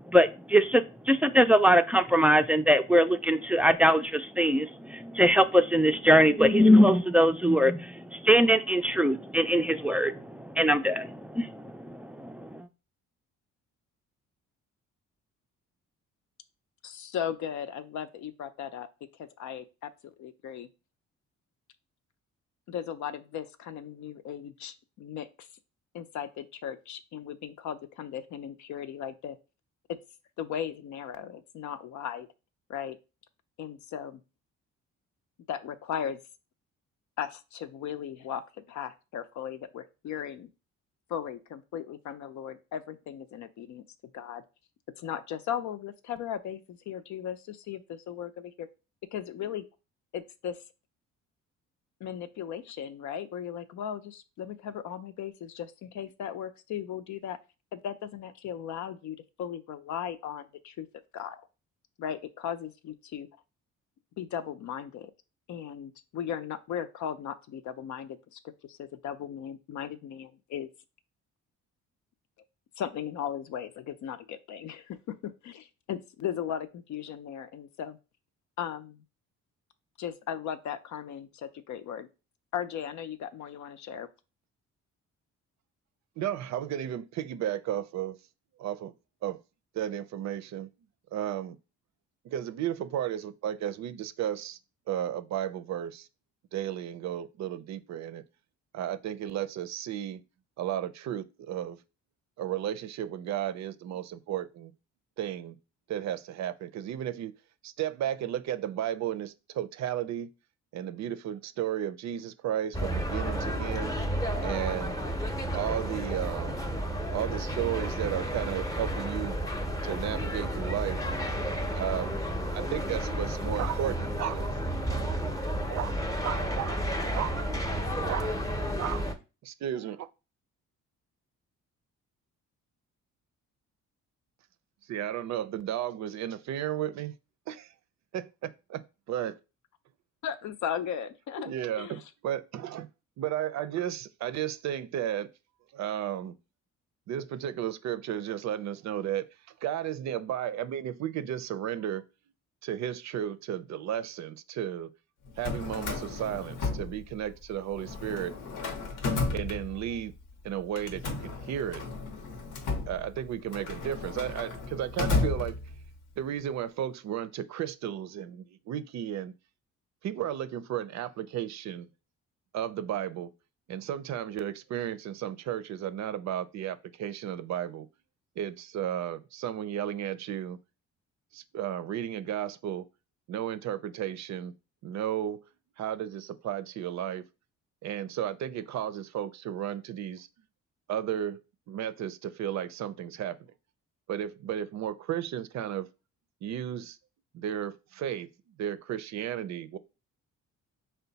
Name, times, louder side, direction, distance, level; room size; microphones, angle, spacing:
voice 1, 0.1-12.7, equal, 5° right, 0.4 m, -22 dB
voice 2, 16.8-18.9 19.2-20.7 22.7-25.5 25.9-29.4 29.9-30.0 30.4-32.3 32.7-33.0 33.6-34.2 35.5-36.2 37.2-40.5 41.1-43.8 44.1-44.4 45.0-48.7 49.1-49.7 50.1-50.6 52.0-57.4 57.7-60.9 61.1-61.5 62.0-63.3 64.2-65.1 65.5-70.7 72.8-78.0 78.6-79.0 80.0-82.1 82.5-84.1 140.2-141.5 141.8-142.0, left 9 dB, 70° left, 0.6 m, -37 dB
voice 3, 86.2-88.2 88.6-88.9 89.2-89.4 89.7-90.7 91.1-91.6 92.2-94.6 94.9-96.1 96.5-98.2 98.7-100.2 100.6-101.8 102.4-104.7 105.2-105.6 105.9-107.3 107.6-110.3 110.7-113.9 114.4-115.0 115.5-116.6 117.1-119.4 119.8-121.1 121.7-122.2 122.5-124.5 124.9-125.4 125.7-126.8 127.1-127.4 127.8-128.4 128.8-129.1 129.4-130.1 134.9-137.1 137.5-137.7 138.1-139.4 141.4-142.9 143.2-145.3 145.7-146.4 147.1-149.2 149.6-152.0 152.6-154.9 155.4-158.3 159.3-160.1 160.4-161.8 162.9-165.6 166.2-169.3 170.0-171.9 172.5-173.3 173.7-177.9 178.4-180.6 181.3-182.9 183.3-184.5 184.8-185.4 185.8-187.2 187.8-190.3 190.9-191.4 191.7-193.4 194.1-195.9 196.4-197.0 197.3-198.3 198.6-199.8, right 11 dB, 65° right, 0.5 m, -33 dB
sound 1, 112.7-129.1, equal, 10° left, 0.7 m, -31 dB
Drawer open or close, 155.3-157.4 157.7-160.1 160.8-166.0, left 3 dB, 85° left, 0.9 m, -33 dB
5.5 x 2.2 x 4.0 m
cardioid pair, 90°, 30 cm